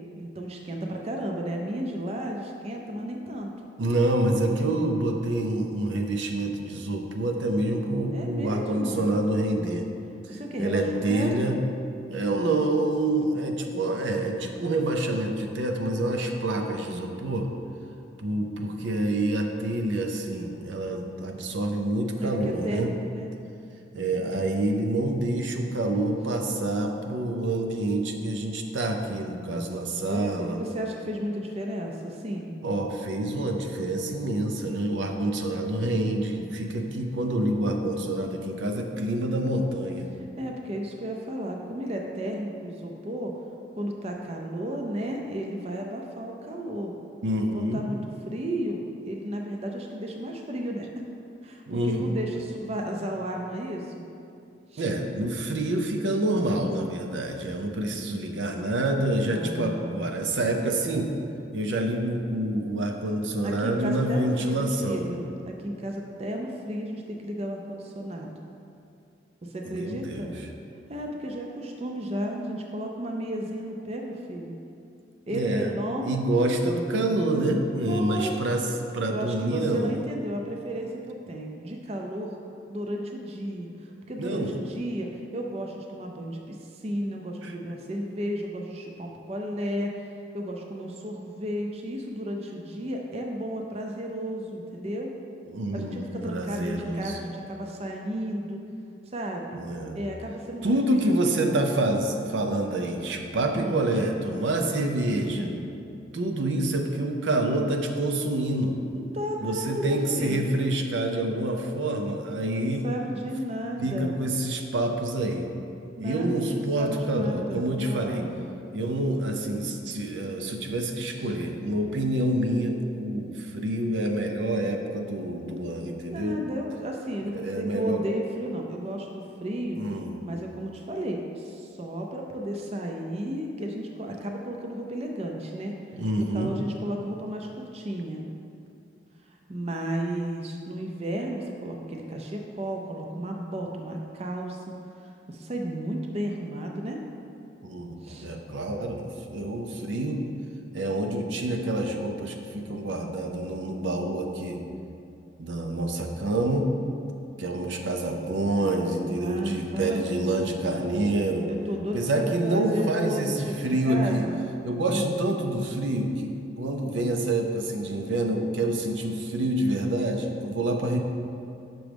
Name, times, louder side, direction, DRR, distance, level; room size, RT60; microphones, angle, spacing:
voice 1, 0.1-3.5 8.1-9.1 10.3-11.6 22.2-23.3 30.1-32.5 40.4-43.3 43.8-46.9 47.5-48.8 49.1-50.9 51.4-54.1 54.7-54.9 59.3-60.3 63.4-68.4 69.4-70.3 70.9-74.6 75.3-76.5 77.8-78.5 79.1-82.4 82.7-90.1 90.3-95.1 95.7-98.6 99.1-99.6 99.9-101.5 103.5-103.9 105.2-105.6 108.9-110.7 112.8-114.1 116.0-118.3 121.2-121.3 126.1-129.8 130.2-138.2 139.3-147.0 148.0-148.3 159.1-160.2 161.5-164.4 164.9-165.1, right 1 dB, 35° right, 1 dB, 0.4 m, -33 dB
voice 2, 3.8-9.9 10.3-11.6 12.1-17.5 18.2-22.9 23.9-30.6 32.6-40.1 47.2-47.8 51.7-52.1 54.8-61.1 61.5-65.1 69.7-70.5 75.3-75.7 76.0-78.6 78.9-80.0 84.2-84.6 87.4-87.5 95.5-97.2 99.5-100.0 100.6-105.5 106.1-108.8 109.4-112.8 113.8-115.5 116.0-118.3 118.7-126.4 127.3-128.0 129.8-130.2 135.9-136.5 147.6-150.2 150.7-154.6 155.4-156.7 157.4-161.5 161.9-164.2 164.6-171.0, right 1 dB, 80° right, 3 dB, 0.6 m, -27 dB
6.2 x 6.1 x 3.4 m, 2.6 s
head